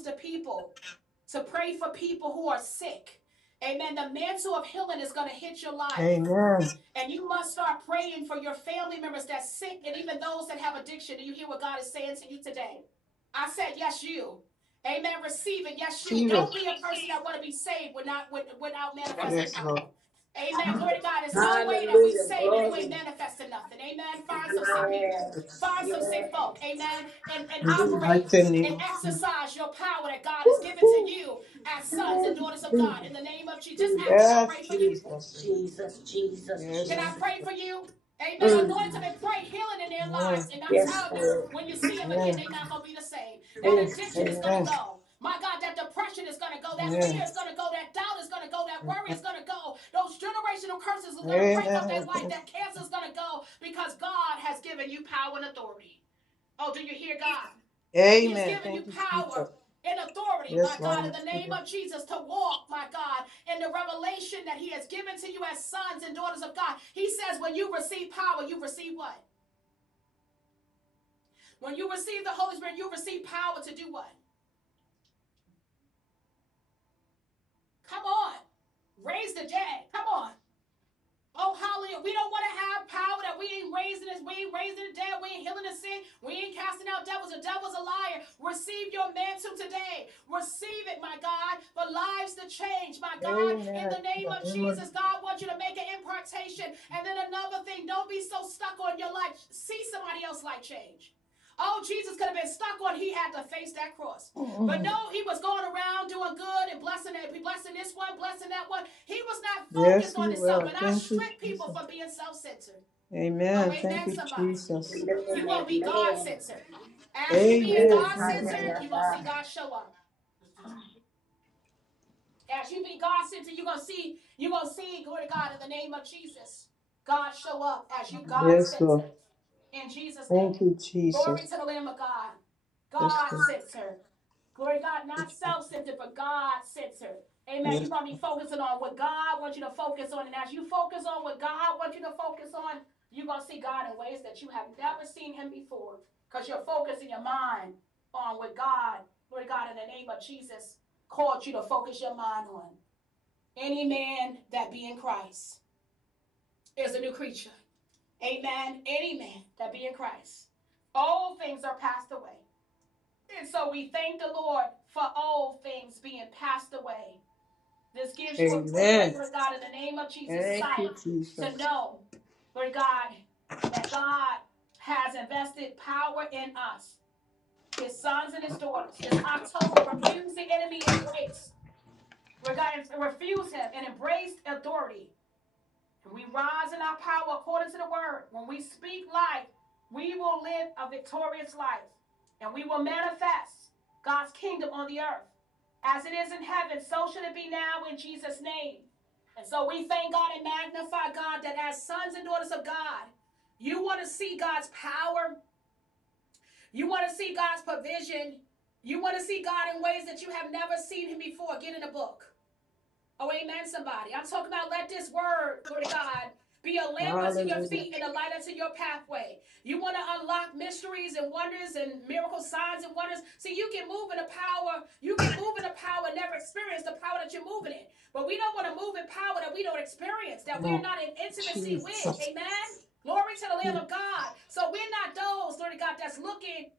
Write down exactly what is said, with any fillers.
to people, to pray for people who are sick. Amen. The mantle of healing is going to hit your life. Amen. And you must start praying for your family members that's sick and even those that have addiction. Do you hear what God is saying to you today? I said, yes, you. Amen. Receive it. Yes, you. Don't be a person that want to be saved without, without manifesting yes, nothing. Amen. Glory to God. There's no way that we save and we ain't manifesting nothing. Amen. Find some sick people. Find some sick folk. Amen. And, and operate and exercise your power that God has given to you as sons and daughters of God. In the name of Jesus. Just yes, pray for you. Jesus, Jesus. Yes. Can I pray for you? Amen. I'm going to pray healing in their lives. And I'm yes, telling you, when you see them again, they're not going to be the same. That addiction is going to go. My God, that depression is going to go. That yes. fear is going to go. That doubt is going to go. That worry is going to go. Those generational curses are going to break up their life. That cancer is going to go because God has given you power and authority. Oh, do you hear God? Amen. He's given Thank you power and authority, yes, my God, in the name of Jesus, to walk, my God, in the revelation that he has given to you as sons and daughters of God. He says when you receive power, you receive what? When you receive the Holy Spirit, you receive power to do what? Come on. Raise the dead. Come on. Oh, hallelujah. We don't want to have power that we ain't raising this. We ain't raising the dead. We ain't healing the sick. We ain't casting out devils. The devil's a liar. Receive your mantle today. Receive it, my God, for lives to change, my God. Amen. In the name of Jesus, God wants you to make an impartation. And then another thing, don't be so stuck on your life. See somebody else's life change. Oh, Jesus could have been stuck on he had to face that cross. Mm-hmm. But no, he was going around doing good and blessing it, blessing this one, blessing that one. He was not focused yes, on himself. And I strict people from being self-centered. Amen. So Thank you, somebody. Jesus. You will be God-centered. As you being God-centered, you're going to see God show up. As you be God-centered, you're going to see, you're going to see, glory to God, in the name of Jesus, God show up as you God-centered. Yes, in Jesus' name. Thank you, Jesus. Glory to the Lamb of God. God-centered. Glory to God, not self-centered, but God-centered. Amen. Yes. You're going to be focusing on what God wants you to focus on. And as you focus on what God wants you to focus on, you're going to see God in ways that you have never seen him before. Because you're focusing your mind on what God, Lord God, in the name of Jesus, called you to focus your mind on. Any man that be in Christ is a new creature. Amen. Any man that be in Christ. All things are passed away. And so we thank the Lord for all things being passed away. This gives you Amen. a prayer, Lord God, in the name of Jesus, thank sight you, Jesus. to know, Lord God, that God has invested power in us, his sons and his daughters. This October, refuse the enemy embrace. Lord God, refuse him and embrace authority. We rise in our power according to the word. When we speak life, we will live a victorious life. And we will manifest God's kingdom on the earth. As it is in heaven, so should it be now in Jesus' name. And so we thank God and magnify God that as sons and daughters of God, you want to see God's power. You want to see God's provision. You want to see God in ways that you have never seen him before. Get in a book. Oh, amen, somebody. I'm talking about let this word, glory to God, be a lamp unto your feet and a light unto your pathway. You want to unlock mysteries and wonders and miracle signs and wonders. See, you can move in the power. You can move in the power and never experience the power that you're moving in. But we don't want to move in power that we don't experience, that we're not in intimacy with. Amen? Glory to the Lamb of God. So we're not those, Lord God, that's looking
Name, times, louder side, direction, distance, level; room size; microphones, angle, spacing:
voice 1, 0.2-0.6 1.5-1.7 2.0-2.9 3.6-5.3 5.6-6.0 6.9-10.7 11.2-12.1 12.6-12.7 13.3-14.3 14.8-19.3 19.5-19.6 20.3-23.3 23.8-24.5 24.9-25.0 25.6-27.0 27.3-27.8 28.1-28.2 28.6-30.4 31.1-31.3 31.6-32.5 32.8-34.9 36.9-37.8 38.2-41.1 41.5-42.6 43.1-43.3 43.6-44.1 44.7-44.9 45.2-45.7 46.0-46.1 46.4-47.2 47.6-48.2 48.5-49.1 49.5-51.0 51.3-53.4 53.8-55.3 55.6-55.7 56.6-57.4 58.2-59.4 59.8-61.8 62.1-63.2 63.5-65.0 65.3-66.3 66.6-69.1 71.6-73.5 73.8-73.9 78.0-78.3 79.1-80.3 81.4-86.0 86.2-87.2 87.4-88.2 88.4-89.3 89.7-90.0 90.3-92.3 92.6-93.5 94.0-95.3 95.6-96.7 96.9-99.3 99.7-100.8 101.6-104.1 104.7-108.8 109.1-111.5 111.9-112.3 113.5-114.0 114.3-114.4 115.3-116.3 117.1-119.8 122.5-123.2 123.7-124.1 124.4-125.9 127.1-128.0 128.3-128.5 129.7-130.1 131.1-131.3 131.6-132.3 132.9-133.9 134.6-135.8 136.2-136.8 137.5-139.5 139.8-141.9 142.2-142.7 143.3-144.1 144.5-145.5 145.8-145.9 146.3-146.8 147.2-147.7 148.1-149.0 149.3-149.6 149.9-150.0 151.2-152.4 153.6-155.2 156.8-157.3 158.2-159.2 159.7-160.1 160.9-162.0 163.3-164.6 165.0-165.8 166.0-166.6 166.8-167.0 168.0-170.0 170.6-170.8 171.4-171.9 172.6-173.1 173.7-174.4 174.9-176.7 177.8-178.8 179.2-181.2 182.4-184.9 186.1-187.6 187.9-188.2 188.5-188.6 188.8-189.4 189.9-190.6 191.1-191.8 192.5-193.4 194.1-195.2 195.8-198.1 198.4-198.7 199.5-203.0 203.6-205.3 206.7-208.2 208.9-210.6 210.9-211.5 211.9-212.1 213.2-216.2 216.6-219.3 219.7-222.3 222.5-223.2 223.4-224.8 225.0-226.3 226.6-227.2 227.5-227.6 228.1-228.9 229.1-231.3 231.6-232.6 233.1-234.3 234.6-236.6, right 3 dB, 80° right, 1.0 m, -33 dB
voice 2, 6.0-6.7 16.1-16.4 16.9-17.1 19.0-19.8 20.5-20.9 24.6-24.9 26.9-27.0 27.2-27.4 27.6-29.2 34.1-35.2 36.6-36.9 40.0-40.4 42.0-42.4 44.2-44.7 46.8-47.2 48.8-48.9 51.2-52.3 57.2-57.3 57.9-58.8 59.1-59.4 60.5-61.1 93.2-93.9 94.2-94.8 104.4-104.8 109.7-111.5 113.1-115.0 117.3-118.7 120.6-120.8 128.4-129.0 130.3-131.4 133.0-133.5 137.6-137.9 168.4-169.1 170.3-171.5 173.5-173.7 177.7-177.8 178.7-179.2 179.6-180.1 180.9-181.0 215.8-215.9 217.0-217.7 225.2-225.4 230.6-230.8 231.4-232.1 233.6-233.8, left 2 dB, 15° left, 0.4 m, -26 dB
voice 3, 21.3-22.9 24.3-26.3 27.7-28.0 30.4-31.1 31.9-32.3 32.7-32.9 33.8-34.0 34.7-37.1 38.4-38.7 40.7-41.4 41.8-42.3 43.6-43.9 44.1-44.4 114.9-116.2 117.7-119.3, right 2 dB, 35° right, 0.8 m, -26 dB
2.2 x 2.0 x 3.2 m
cardioid pair, 90°, 0 cm